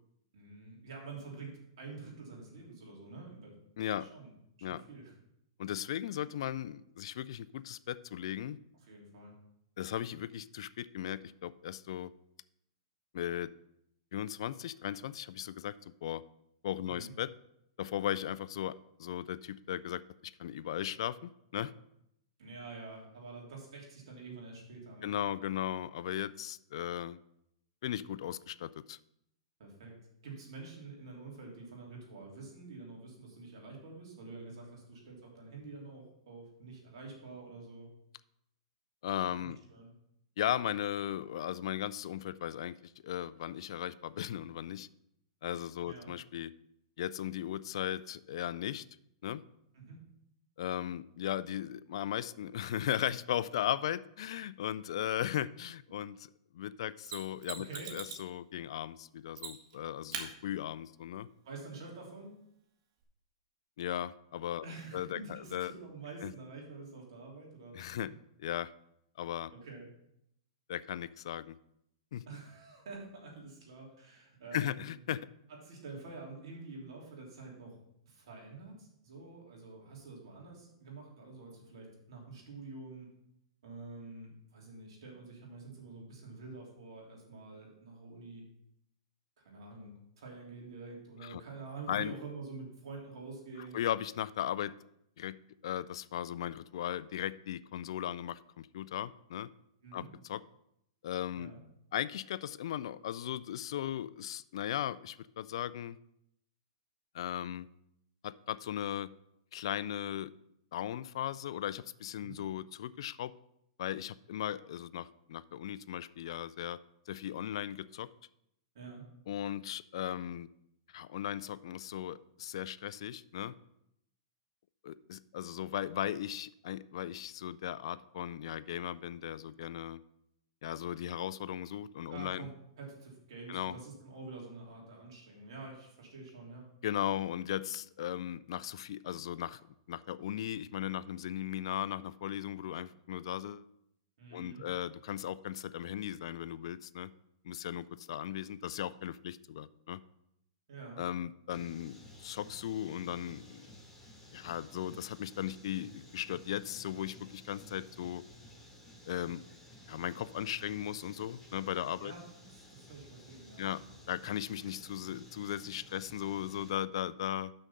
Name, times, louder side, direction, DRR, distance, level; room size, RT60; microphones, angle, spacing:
voice 1, 0.3-1.5 1.8-3.5 4.0-4.3 4.6-5.1 8.8-9.4 16.9-17.1 22.4-25.1 29.6-29.9 30.2-37.9 39.2-39.9 45.8-46.1 49.7-50.0 57.5-57.9 61.4-62.3 64.6-67.7 68.0-68.1 69.5-69.9 72.3-74.9 75.5-77.7 78.0-83.1 83.6-88.4 89.4-93.8 99.8-100.1 101.3-101.6 112.2-112.4 118.7-119.0 132.1-132.5 132.8-136.6 144.2-144.6 150.7-151.0 162.0-163.6, right 3 dB, 70° right, -1 dB, 3.1 m, -47 dB
voice 2, 3.8-4.1 4.6-4.8 5.6-8.6 9.8-12.1 13.1-13.5 14.1-15.8 16.0-16.2 16.6-17.3 17.8-21.7 25.0-27.2 27.8-29.0 39.0-39.6 40.4-44.9 45.4-46.5 47.0-48.8 49.2-49.4 50.6-56.3 56.5-61.3 63.8-64.7 64.9-65.7 66.2-66.3 67.7-68.1 68.4-68.7 69.2-69.5 70.7-71.6 72.1-72.2 74.5-75.3 91.2-91.4 91.9-92.1 93.7-94.7 95.2-95.4 95.6-99.5 99.9-100.4 101.0-101.5 101.9-106.0 107.1-107.7 108.2-109.1 109.5-110.3 110.7-113.3 113.8-116.8 117.1-118.1 119.3-120.5 120.9-123.5 124.8-130.0 130.6-132.5 133.5-133.8 136.8-139.6 139.9-143.7 144.3-147.1 147.4-150.0 151.0-153.7 154.3-158.2 159.1-159.4 159.9-162.1 163.6-163.8 164.1-167.5, left 11 dB, 65° left, 17 dB, 0.3 m, -37 dB
Mechanisms, 57.0-58.3 59.3-59.8 60.1-60.3 63.0-63.1, right 7 dB, 55° right, 1.7 m, -41 dB
sound 1, 151.5-166.7, equal, 15° left, 2.5 m, -55 dB
6.4 x 6.3 x 5.5 m, 0.77 s
hypercardioid pair, 120°, 3 cm